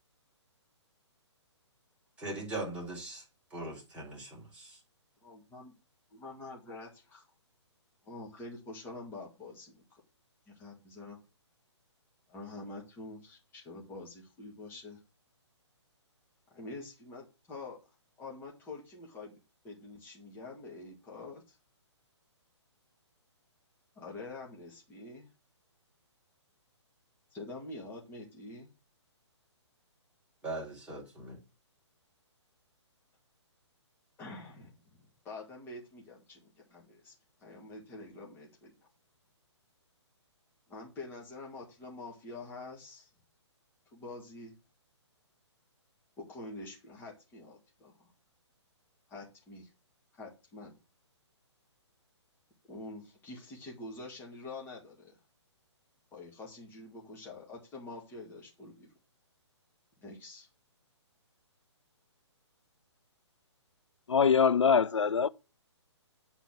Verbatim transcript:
Ferican'dadır burası تنشماست. من من معذرت میخوام. آه خیلی خوشحالم با بازی میکنم. یه قلب میذارم برای همتون. انشالله بازی خوبی باشه. همین اسپی من تا آلمان ترکی میخوای بدونی چی میگم به ایپاد؟ آره همین اسپی صدا میاد مهدی؟ بله صداتون میاد. بعدم بهت میگم چی میگم همین اسپی. پیام تلگرام بهت بگم. من به نظرم آتیلا مافیا هست تو بازی. بکنیدش بیرون. حتمی آتیلا حتمی حتما. اون گیفتی که گذاشت یعنی راه نداره پایی خواست اینجوری بکن. آتیلا مافیایی داشت. برو بیرون. نکس. آیان عرض ادب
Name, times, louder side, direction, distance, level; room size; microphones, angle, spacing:
voice 1, 2.2-3.2 3.5-4.8 30.4-31.4, right 2 dB, 10° right, 3.8 m, -40 dB
voice 2, 5.2-5.7 6.1-7.3 8.0-10.0 10.5-11.2 12.3-15.0 16.5-17.8 18.2-19.4 19.6-21.6 24.0-25.3 27.3-28.7 34.2-34.7 35.0-37.1 37.4-38.7 40.7-43.1 43.9-44.5 46.2-48.1 49.1-49.7 50.2-50.7 52.7-55.2 56.1-58.9 60.0-60.5, left 2 dB, 15° left, 1.9 m, -46 dB
voice 3, 64.1-65.3, left 6 dB, 75° left, 0.5 m, -24 dB
8.0 x 4.2 x 6.4 m
figure-of-eight pair, 130°, 15 cm